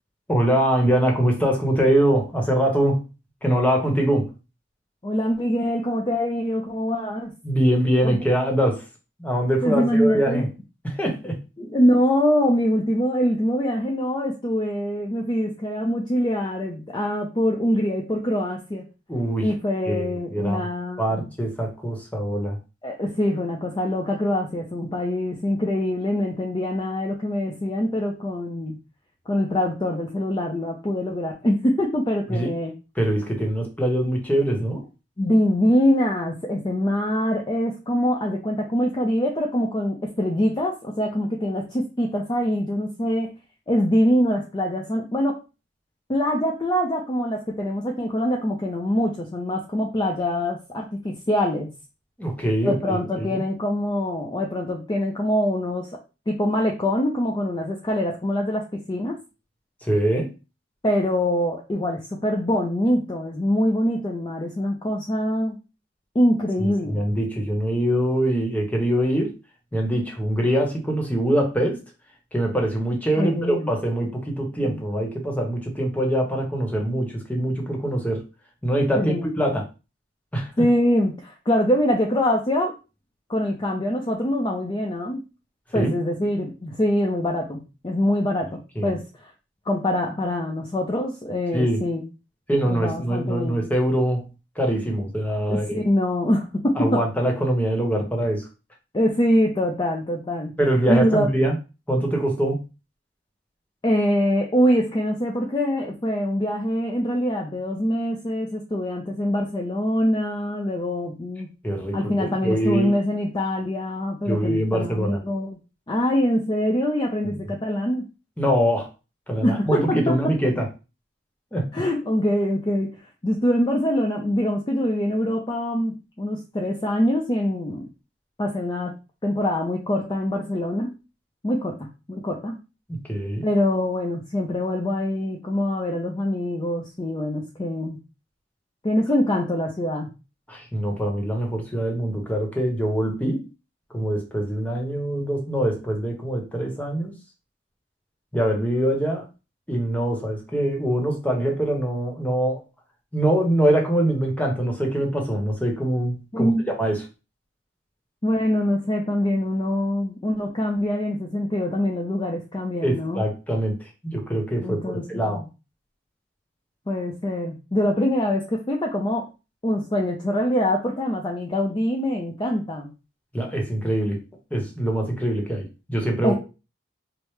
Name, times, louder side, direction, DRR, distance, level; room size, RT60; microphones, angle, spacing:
voice 1, 0.3-3.0 3.4-4.3 7.4-8.8 9.2-10.5 10.8-11.4 19.1-19.5 19.9-20.6 21.0-22.6 32.3-32.5 33.0-34.8 52.2-53.4 59.8-60.3 66.6-69.3 69.7-71.8 72.3-78.2 78.6-79.6 80.3-80.5 85.7-85.9 88.8-89.0 91.5-91.8 92.5-94.3 94.6-95.8 96.8-98.5 100.6-101.6 101.9-102.6 111.6-112.9 114.3-115.2 118.4-118.9 119.3-120.7 121.5-121.7 132.9-133.4 140.5-143.4 143.9-147.2 148.3-149.2 149.7-152.6 153.1-157.0 162.8-163.7 164.0-165.4 173.3-174.2 174.5-176.3, right 1 dB, 10° left, 1 dB, 0.9 m, -23 dB
voice 2, 5.0-7.3 8.0-8.2 9.6-10.5 11.6-18.9 19.4-21.3 22.8-28.8 29.3-32.7 35.2-43.4 43.7-45.4 46.1-51.7 52.6-55.9 56.3-59.2 60.8-65.6 66.1-67.0 73.2-73.7 74.6-74.8 78.9-79.3 80.6-82.7 83.3-85.2 85.7-89.3 89.7-92.1 92.7-93.6 95.5-97.0 98.9-100.5 100.9-101.3 103.8-111.5 111.9-115.6 115.9-118.1 119.4-120.4 121.7-127.9 128.4-128.9 129.2-130.9 131.4-132.6 133.4-138.0 138.8-140.1 156.3-156.7 158.2-163.2 164.6-165.4 166.9-169.3 169.6-172.9 176.2-176.3, left 1 dB, 25° left, 0 dB, 0.5 m, -24 dB
4.6 x 2.0 x 3.2 m, 0.30 s
head